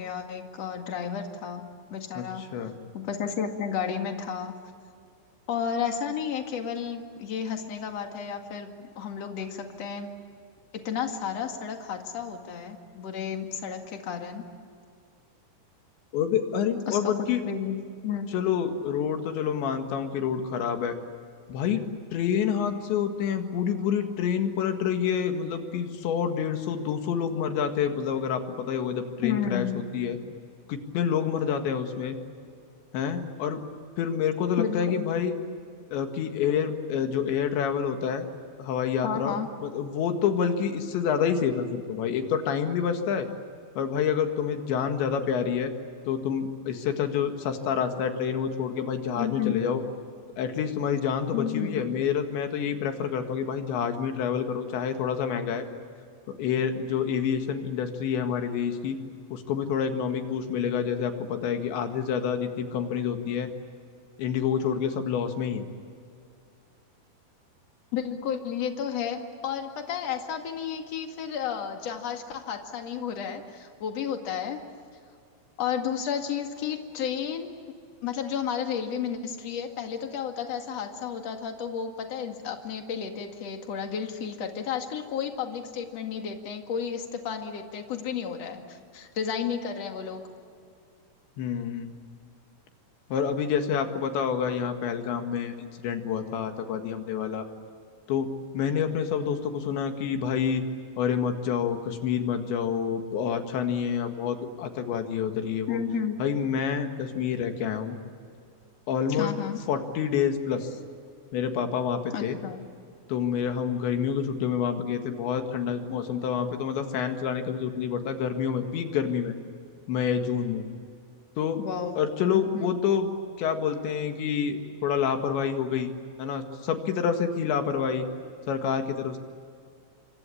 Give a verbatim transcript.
या एक ड्राइवर था बेचारा, अच्छा। वो बस ऐसे अपने गाड़ी में था। और ऐसा नहीं है केवल ये हँसने का बात है, या फिर हम लोग देख सकते हैं इतना सारा सड़क हादसा होता है बुरे सड़क के कारण। और भी अरे और उसका बल्कि फुटेज। हम्म। चलो, रोड तो चलो मानता हूँ कि रोड खराब है। भाई ट्रेन हादसे होते हैं, पूरी पूरी ट्रेन पलट रही है, मतलब कि सौ डेढ़ सौ दो सौ लोग मर जाते हैं। मतलब अगर आपको पता ही होगा, जब ट्रेन क्रैश हम्म। होती है कितने लोग मर जाते हैं उसमें, हैं। और फिर मेरे को तो लगता है कि बिल्कुल। भाई अ, कि एयर जो एयर ट्रैवल होता है, हवाई हाँ यात्रा, हाँ। मतलब वो तो बल्कि इससे ज्यादा ही सेफ है। फिर तो भाई एक तो टाइम भी बचता है, और भाई अगर तुम्हें जान ज्यादा प्यारी है तो तुम इससे अच्छा जो सस्ता रास्ता है ट्रेन वो छोड़ के भाई जहाज में चले जाओ। हम्म। एटलीस्ट तुम्हारी जान तो बची हुई है। हम्म। मेरा मैं तो यही प्रेफर करता हूँ कि भाई जहाज में ट्रैवल करो, चाहे थोड़ा सा महंगा है। तो एयर जो एविएशन इंडस्ट्री है हमारे देश की, उसको भी थोड़ा इकोनॉमिक बूस्ट मिलेगा। जैसे आपको पता है कि आधे से ज़्यादा जितनी कंपनीज होती है, इंडिगो को छोड़ के सब लॉस में ही है। बिल्कुल, ये तो है। और पता है ऐसा भी नहीं है कि फिर अ, जहाज का हादसा नहीं हो रहा है, वो भी होता है। और दूसरा चीज कि ट्रेन, मतलब जो हमारा रेलवे मिनिस्ट्री है, पहले तो क्या होता था, ऐसा हादसा होता था तो वो पता है अपने पे लेते थे, थोड़ा गिल्ट फील करते थे। आजकल कोई पब्लिक स्टेटमेंट नहीं देते हैं, कोई इस्तीफा नहीं देते हैं, कुछ भी नहीं हो रहा है, रिजाइन नहीं कर रहे हैं वो लोग। हम्म। और अभी जैसे आपको पता होगा, यहाँ पहलगाम में इंसिडेंट हुआ था आतंकवादी हमले वाला। तो मैंने अपने सब दोस्तों को सुना कि भाई अरे मत जाओ, कश्मीर मत जाओ, अच्छा नहीं है, यहाँ बहुत आतंकवादी है उधर, ये वो। हम्म। भाई हम्म। मैं कश्मीर रह के आया हूँ हाँ ऑलमोस्ट हाँ। Forty days plus. मेरे पापा वहाँ पे थे। अच्छा। तो मेरे हम गर्मियों की छुट्टियों में वहाँ पे गए थे। बहुत ठंडा मौसम था वहाँ पे, तो मतलब फ़ैन चलाने का भी जरूरत नहीं पड़ता गर्मियों में, पीक गर्मी में, मई जून में। तो वाओ। और चलो वो हम्म। तो क्या बोलते हैं कि थोड़ा लापरवाही हो गई, है ना, सबकी तरफ से थी लापरवाही, सरकार की तरफ से।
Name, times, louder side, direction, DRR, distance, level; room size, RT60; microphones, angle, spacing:
voice 1, 0.0-2.4 2.9-4.5 5.5-10.1 10.7-14.4 16.9-18.3 29.2-29.8 34.6-35.1 39.0-39.5 49.2-49.6 51.3-51.8 67.9-74.6 75.6-77.6 78.0-90.2 105.7-106.2 109.1-109.6 112.1-112.6 121.6-122.0 122.3-122.7, left 7 dB, 45° left, 4 dB, 2.5 m, -32 dB
voice 2, 2.2-2.8 16.1-17.4 18.3-21.0 21.5-21.9 22.1-29.7 29.9-30.2 30.7-32.2 32.9-33.6 34.0-35.4 35.9-38.3 38.6-43.3 43.8-45.7 46.1-49.8 50.4-55.7 56.4-59.0 59.3-63.5 64.2-65.6 91.4-92.0 93.1-97.5 98.1-98.3 98.5-100.6 101.0-105.8 106.2-108.0 108.9-109.3 109.7-110.7 111.3-112.4 113.1-119.4 119.9-120.6 121.4-121.6 122.0-123.1 123.4-125.9 126.2-128.1 128.5-129.2, left 7 dB, 80° left, 6 dB, 4.1 m, -28 dB
26.5 x 25.0 x 8.6 m, 2.4 s
omnidirectional pair, 5.1 m